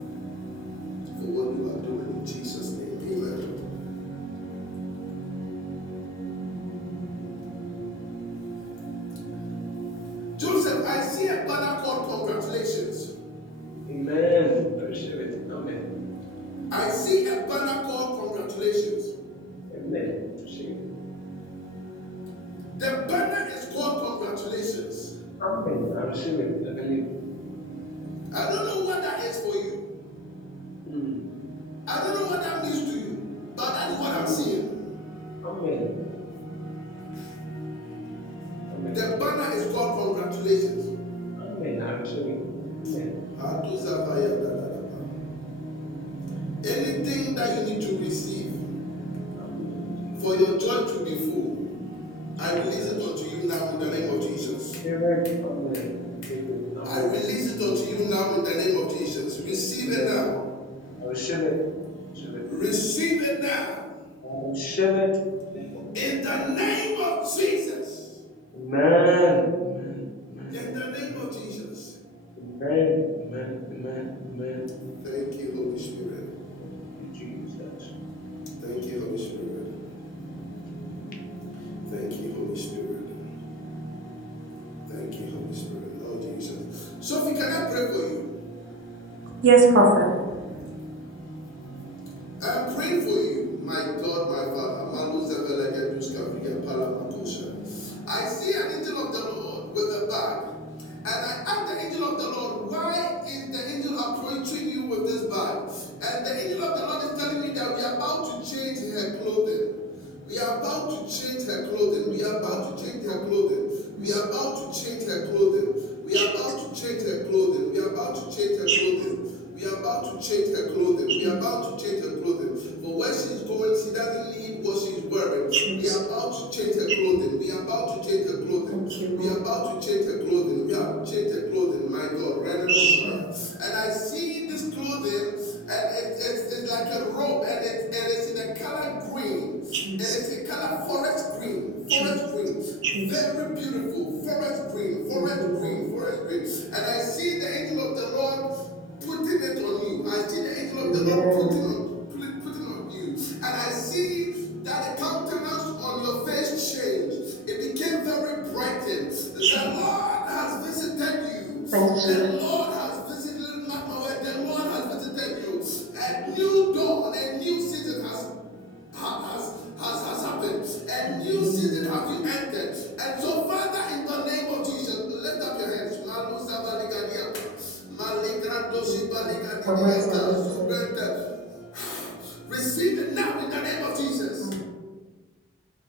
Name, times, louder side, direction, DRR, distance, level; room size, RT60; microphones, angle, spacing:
voice 1, 1.2-1.6 10.4-12.6 16.7-17.6 17.9-18.3 18.6-18.7 22.8-23.2 23.7-23.9 24.5-24.6 28.3-29.1 29.4-29.5 31.9-32.8 33.6-34.5 39.0-39.5 39.7-40.1 40.4-40.5 43.4-43.5 43.8-44.3 46.6-47.9 50.2-50.8 51.3-51.4 52.4-52.5 53.4-54.0 56.9-58.8 59.7-60.2 62.6-63.6 66.0-67.1 67.4-67.5 70.6-70.7 75.1-75.2 87.1-88.0 92.4-93.2 93.7-95.7 96.1-96.2 96.7-96.9 98.1-98.6 98.9-99.2 99.7-99.8 100.1-100.2 101.1-101.6 101.9-102.1 102.3-103.0 103.7-104.8 105.3-105.5 106.0-106.1 106.6-108.1 108.5-108.7 108.9-109.4 110.3-110.8 111.2-111.8 112.2-112.3 113.0-113.4 114.0-114.5 114.8-115.5 116.1-116.5 116.8-117.4 118.4-118.5 118.8-118.9 119.6-119.9 120.3-120.4 120.7-120.9 121.2-121.6 121.8-121.9 122.2-122.3 122.8-123.1 123.5-123.7 123.9-124.1 124.6-124.7 125.1-125.4 125.8-126.2 126.6-126.7 127.0-127.1 127.7-127.8 128.1-128.2 129.2-129.6 129.9-130.0 130.2-130.8 131.1-131.2 131.5-131.6 131.9-132.5 133.6-134.3 134.7-135.2 135.7-135.8 136.2-136.3 136.7-138.1 138.6-139.3 140.1-140.2 140.9-141.1 141.9-142.5 143.1-143.2 144.3-144.4 144.7-145.3 145.9-146.4 146.8-148.3 149.0-149.7 150.1-150.2 151.0-151.1 153.4-154.2 154.7-155.1 155.4-156.9 157.8-158.2 158.5-159.0 159.5-160.4 161.0-161.1 162.1-162.8 163.7-164.8 165.2-165.5 166.0-167.5 169.0-169.1 169.8-170.5 170.9-172.0 172.3-172.6 173.0-174.8 175.7-175.8 176.1-176.2 176.5-177.0 178.0-178.2 178.5-178.8 179.1-179.2 180.1-180.3 180.7-181.1 182.5-182.9 183.1-184.1, left 1 dB, 80° left, -4 dB, 0.8 m, -26 dB
voice 2, 13.9-15.8 19.7-20.1 20.4-20.8 25.4-27.1 30.8-31.2 34.1-34.4 35.4-35.9 38.7-39.0 41.4-42.4 42.8-43.1 49.4-49.7 50.0-50.5 52.4-53.1 54.4-54.5 54.8-57.2 59.8-60.4 61.0-61.6 62.1-62.5 64.2-65.2 65.5-66.1 68.5-70.6 71.0-71.3 72.4-74.6 76.6-76.7 77.0-77.9, left 1 dB, 40° left, -1 dB, 0.4 m, -27 dB
voice 3, 89.4-90.2 112.4-112.6 113.1-113.2 114.0-114.2 116.1-116.3 118.7-118.8 121.1-121.3 125.5-126.0 128.9-129.4 132.7-133.2 139.7-140.2 141.9-142.1 142.8-143.2 145.1-145.7 150.8-151.6 159.4-159.7 161.7-162.3 166.0-166.3 171.3-171.8 179.2-179.3 179.7-180.8 184.4-184.6, right 3 dB, 55° right, 1 dB, 0.4 m, -23 dB
2.3 x 2.2 x 2.5 m, 1.3 s
head